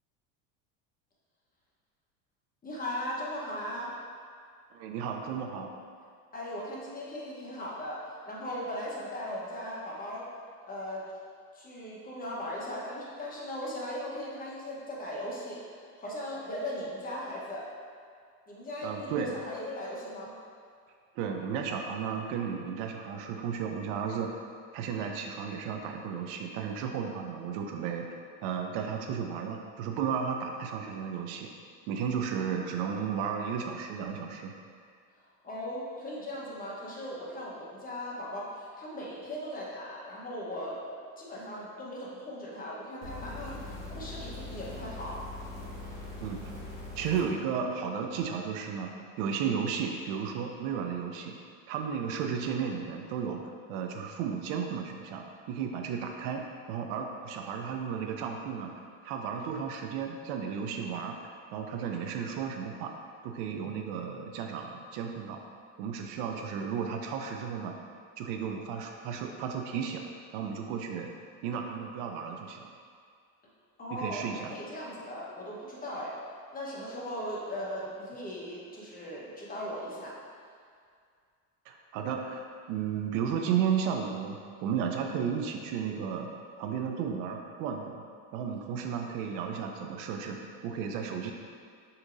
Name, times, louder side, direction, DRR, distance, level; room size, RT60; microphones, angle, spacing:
voice 1, 2.6-3.9 6.3-10.2 10.6-11.0 11.5-17.7 18.5-20.3 35.4-40.8 41.2-45.2 73.8-76.1 76.5-80.1, equal, 20° left, -6 dB, 1.1 m, -38 dB
voice 2, 4.7-5.7 18.8-19.4 21.2-24.3 24.7-28.1 28.4-31.5 31.9-34.5 46.2-46.4 47.0-48.9 49.2-51.4 51.7-53.4 53.7-58.7 59.0-61.2 61.5-62.9 63.2-65.4 65.8-67.7 68.2-70.1 70.3-71.1 71.4-72.6 73.9-74.5 81.7-86.3 86.6-88.0 88.3-91.3, right 7 dB, 70° right, 3 dB, 0.6 m, -33 dB
sound 1, 43.0-47.2 48.2-48.3, left 2 dB, 40° left, 1.4 m, -41 dB
6.4 x 2.9 x 2.5 m, 2.2 s
supercardioid pair, 115°, 40 cm